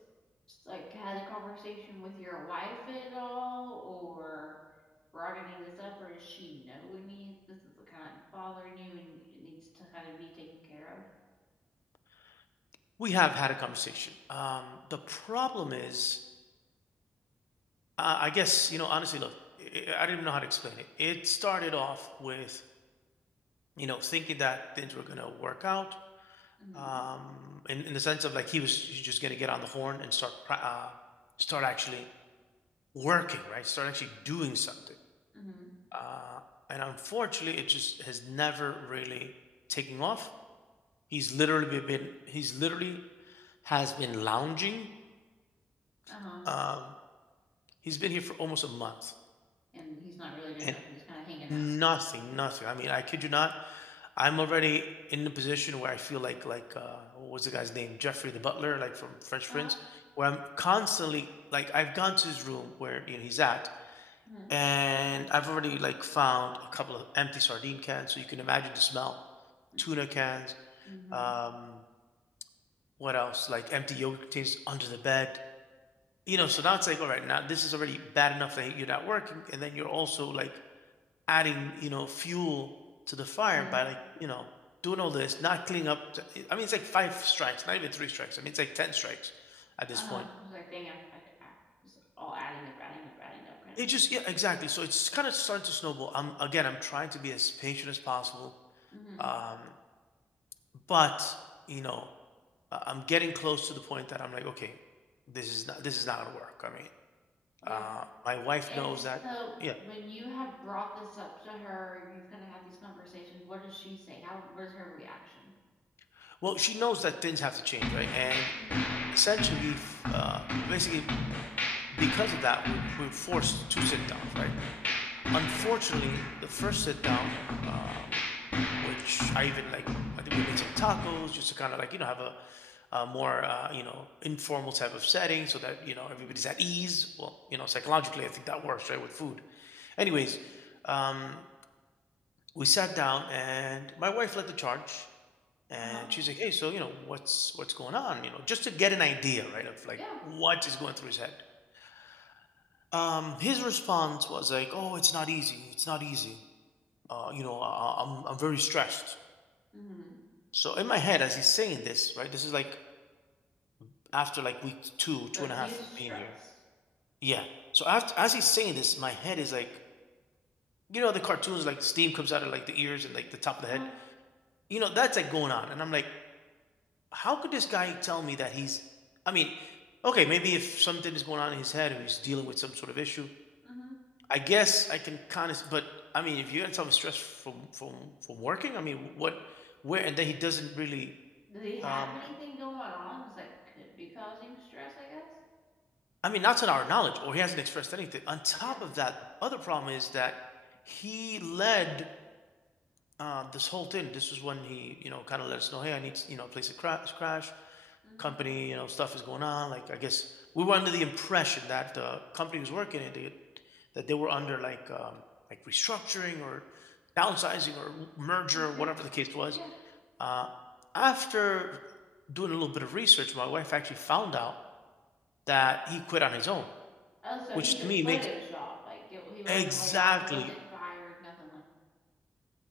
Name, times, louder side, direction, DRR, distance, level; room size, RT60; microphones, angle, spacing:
voice 1, 0.6-4.6 5.1-11.0 26.6-27.0 35.3-35.7 46.1-46.4 49.7-51.6 59.5-59.7 64.2-64.5 69.7-69.8 70.8-71.3 76.5-76.7 83.4-83.8 89.9-91.5 91.8-94.1 98.9-99.3 107.6-107.9 108.6-115.5 118.5-118.8 125.5-125.8 136.2-136.4 145.8-146.1 149.9-150.2 159.7-160.2 165.3-166.6 173.6-173.9 183.6-184.0 191.5-195.3 198.6-198.8 208.0-208.4 218.5-218.9 219.5-219.7 227.2-231.6, left 1 dB, 15° left, -7 dB, 3.0 m, -44 dB
voice 2, 13.0-16.2 18.0-19.3 19.6-22.6 23.8-25.9 26.3-26.4 26.7-30.9 31.4-32.0 32.9-34.9 35.9-36.4 36.7-39.3 39.7-40.3 41.1-43.0 43.3-44.9 46.5-46.9 47.8-49.1 50.6-50.7 51.5-59.8 60.2-61.3 61.5-64.1 64.5-69.2 69.8-70.5 70.8-71.8 73.0-75.3 76.3-80.5 81.3-82.7 83.1-84.5 84.8-90.2 93.8-98.5 99.2-99.7 100.9-101.4 101.7-102.1 102.7-104.8 105.3-106.9 107.6-109.2 109.6-109.7 116.2-118.5 119.1-121.1 121.9-124.5 125.3-127.3 127.6-128.1 128.8-129.8 130.2-141.4 142.6-145.1 145.7-150.0 150.3-151.3 151.7-152.3 152.9-156.4 157.1-159.2 160.5-162.7 164.1-165.7 166.0-166.3 167.2-167.5 167.7-169.7 170.9-173.8 174.7-176.1 177.1-178.8 179.3-179.8 180.0-183.3 184.3-185.8 186.1-191.1 191.8-192.1 196.2-199.1 199.4-200.3 200.9-202.1 203.2-210.3 210.5-213.3 213.7-215.2 215.6-219.6 220.2-220.5 220.9-221.7 222.3-224.5 225.5-226.7 227.5-228.2 229.5-230.5, left 7 dB, 85° left, 11 dB, 0.6 m, -32 dB
sound 1, 117.8-131.2, left 2 dB, 40° left, 2.4 m, -34 dB
18.5 x 7.9 x 3.8 m, 1.4 s
cardioid pair, 85°, 4 cm